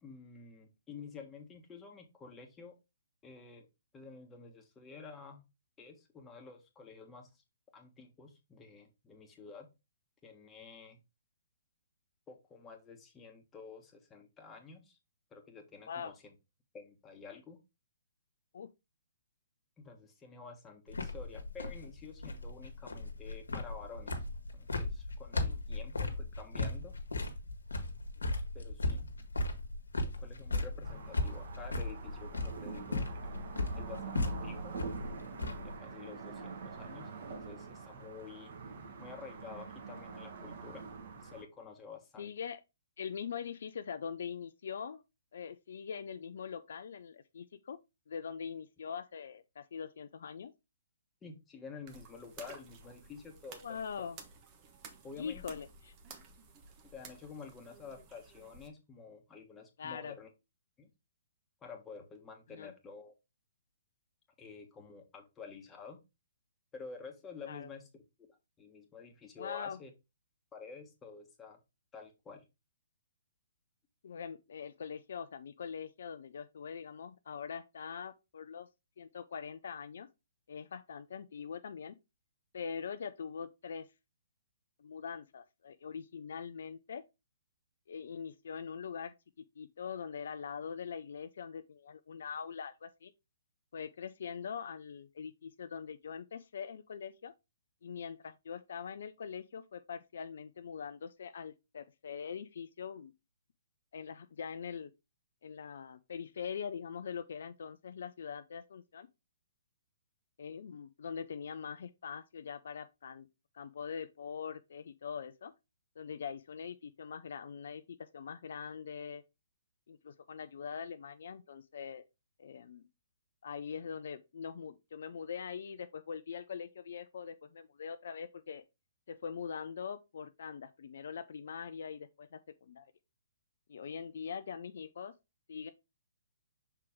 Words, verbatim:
Mm, inicialmente incluso mi colegio, eh, pues en el donde yo estudié era, es uno de los colegios más antiguos de, de mi ciudad. Tiene poco más de ciento sesenta años, creo que ya tiene como Wow. ciento setenta y algo. Uh, Entonces tiene bastante historia, pero inició siendo únicamente para varones. Entonces con el tiempo fue cambiando, pero sí, un colegio muy representativo acá. El edificio, como te digo, es bastante antiguo, ya casi los doscientos años, entonces está muy, muy arraigado aquí también en la cultura. Se le conoce bastante. sigue el mismo edificio, o sea, donde inició, eh, sigue en el mismo local, en el físico, de donde inició hace casi doscientos años. Sí, sigue en el mismo lugar, el mismo edificio, todo tal cual. Wow, Obviamente híjole, se han hecho como algunas adaptaciones, como algunas claro. modernas, para poder pues Ujú, mantenerlo eh, como actualizado, pero de resto es la misma claro. estructura, el mismo edificio Wow. base, paredes, todo está tal cual. Porque el colegio, o sea, mi colegio donde yo estuve, digamos, ahora está por los ciento cuarenta años, es bastante antiguo también, pero ya tuvo tres mudanzas. Eh, originalmente eh, inició en un lugar chiquitito donde era al lado de la iglesia, donde tenían un aula, algo así. Fue creciendo al edificio donde yo empecé el colegio y mientras yo estaba en el colegio fue parcialmente mudándose al tercer edificio, en la, ya en, el, en la periferia, digamos, de lo que era entonces la ciudad de Asunción, eh, donde tenía más espacio ya para can- campo de deportes y todo eso, donde ya hizo un edificio más grande, una edificación más grande, incluso con ayuda de Alemania. Entonces eh, ahí es donde nos, mu- yo me mudé ahí, después volví al colegio viejo, después me mudé otra vez porque se fue mudando por tandas, primero la primaria y después la secundaria. Y hoy en día ya mis hijos siguen.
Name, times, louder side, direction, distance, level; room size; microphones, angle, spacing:
voice 1, 0.0-2.8 3.2-3.7 3.9-5.4 5.8-7.4 7.7-9.7 10.2-11.0 12.3-15.0 15.3-16.3 16.7-17.6 19.8-24.1 24.5-27.0 28.5-29.1 30.0-33.1 33.7-34.8 35.6-38.5 39.0-40.9 41.2-42.3 51.2-54.1 55.0-55.6 56.9-60.3 60.8-60.9 61.6-63.1 64.4-66.0 66.7-68.0 68.3-69.9 70.5-71.6 71.9-72.4, left 5 dB, 15° left, 1.4 m, -50 dB
sound 1, 20.9-35.8, left 2 dB, 85° left, 1.4 m, -37 dB
sound 2, 30.8-41.4, right 5 dB, 55° right, 1.5 m, -45 dB
voice 2, 42.2-42.6 43.0-45.0 45.3-47.8 48.1-50.5 53.6-54.2 55.2-55.7 59.8-60.2 62.5-62.7 67.5-67.7 69.4-69.8 74.0-78.7 79.0-80.1 80.5-82.0 82.5-83.9 84.8-87.0 87.9-93.1 93.7-97.3 97.8-103.1 103.9-104.9 105.4-109.1 110.4-113.3 113.5-115.5 116.0-119.2 119.9-122.0 122.4-122.9 123.4-128.6 129.1-132.9 133.7-135.1 135.5-135.7, left 7 dB, 65° left, 0.5 m, -43 dB
sound 3, 51.9-58.7, right 4 dB, 30° right, 1.3 m, -54 dB
5.9 x 4.5 x 3.6 m
hypercardioid pair, 135°, 0 cm